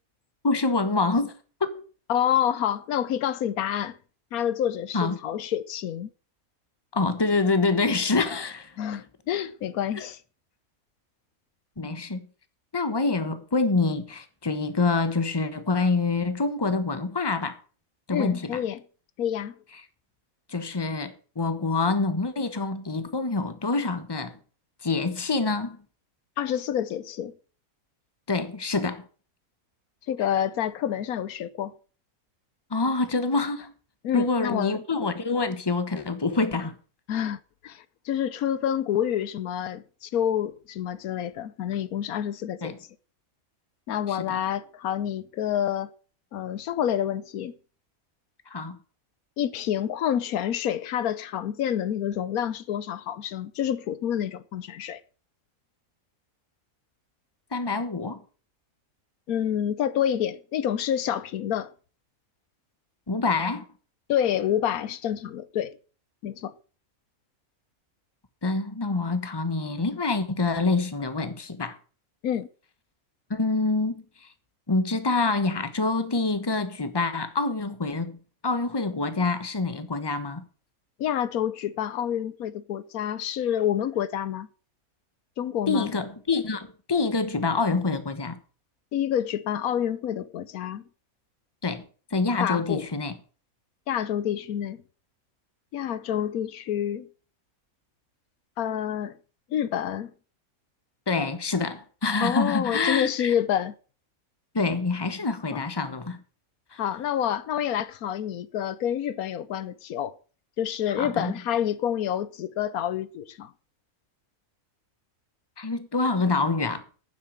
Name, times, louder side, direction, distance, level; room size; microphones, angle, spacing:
voice 1, 0.4-1.3 1.7-1.8 4.9-5.2 6.9-8.8 11.8-12.2 12.7-17.6 18.1-18.6 20.5-24.4 24.8-25.8 28.3-29.1 32.7-33.7 34.1-36.8 42.6-42.8 44.1-44.4 48.5-48.8 57.5-58.2 63.1-63.7 68.4-71.8 73.3-74.3 74.7-78.2 78.4-80.4 85.7-88.4 91.6-91.8 92.1-93.1 101.1-103.3 104.5-106.2 106.7-106.8 111.0-111.3 115.6-116.8, left 3 dB, 20° left, 1.2 m, -26 dB
voice 2, 2.1-4.0 4.3-6.1 8.8-10.2 18.1-18.8 19.2-19.5 26.4-27.3 30.1-31.7 34.0-34.8 37.1-42.7 43.9-45.9 46.3-47.5 49.4-55.0 59.3-61.7 64.1-65.7 66.2-66.5 72.2-72.5 81.0-84.5 85.4-85.9 88.9-90.8 92.4-92.8 93.9-94.8 95.7-97.1 98.6-99.2 99.5-100.1 102.2-103.7 105.5-105.6 106.8-110.1 110.6-113.5, left 10 dB, 85° left, 1.2 m, -28 dB
9.6 x 7.6 x 8.0 m
omnidirectional pair, 1.5 m